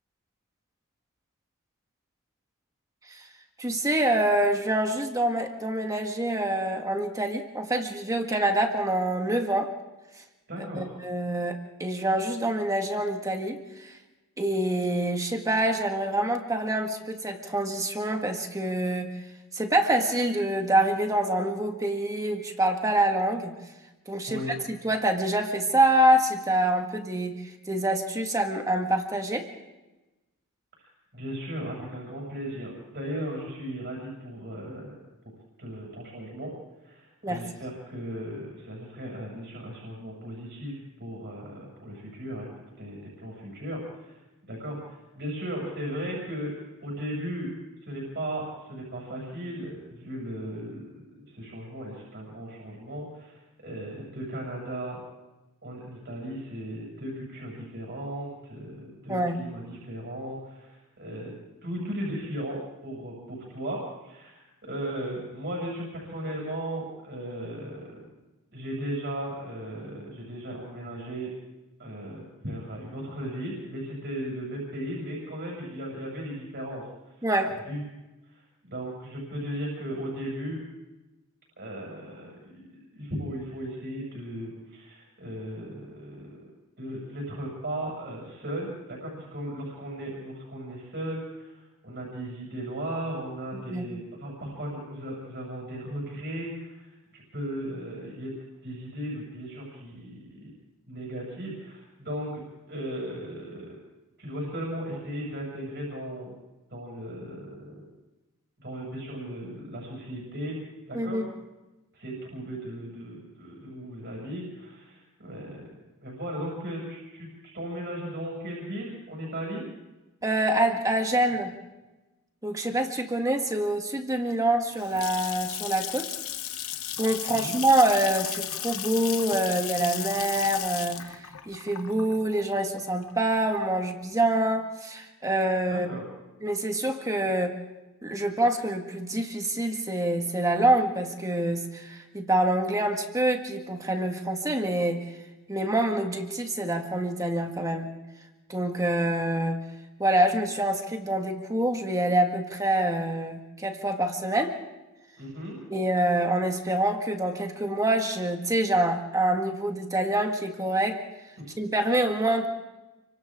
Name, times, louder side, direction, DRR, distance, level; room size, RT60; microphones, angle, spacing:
voice 1, 3.6-9.7 10.6-14.0 14.4-19.1 19.5-23.5 24.1-24.4 24.7-27.4 27.7-29.5 37.2-37.4 59.1-59.4 77.2-77.6 93.5-93.9 110.9-111.3 120.2-121.5 122.4-126.1 127.0-135.9 136.4-137.6 138.0-145.1 145.5-147.9 148.5-149.6 150.0-154.6 155.7-161.0 161.6-162.5, right 1 dB, 15° right, 4 dB, 1.8 m, -26 dB
voice 2, 10.5-11.0 24.3-24.5 30.8-35.0 35.6-36.5 36.8-42.5 42.8-44.2 44.5-46.5 46.8-47.5 47.8-55.0 55.6-61.3 61.6-68.2 68.5-71.3 71.8-76.8 77.7-77.8 78.3-80.6 81.6-86.4 86.8-96.9 97.1-98.3 98.6-100.5 100.9-103.8 104.2-106.3 106.7-107.7 108.6-110.6 110.9-111.2 111.9-115.7 116.0-117.3 117.5-119.6 127.3-127.6 135.7-136.0 155.2-155.6 161.4-161.5, right 1 dB, 50° right, -3 dB, 6.7 m, -36 dB
Water tap faucet / Sink (filling or washing) / Splash splatter, 124.5-133.4, left 11 dB, 65° left, 1.2 m, -35 dB
30.0 x 24.5 x 3.8 m, 1.1 s
head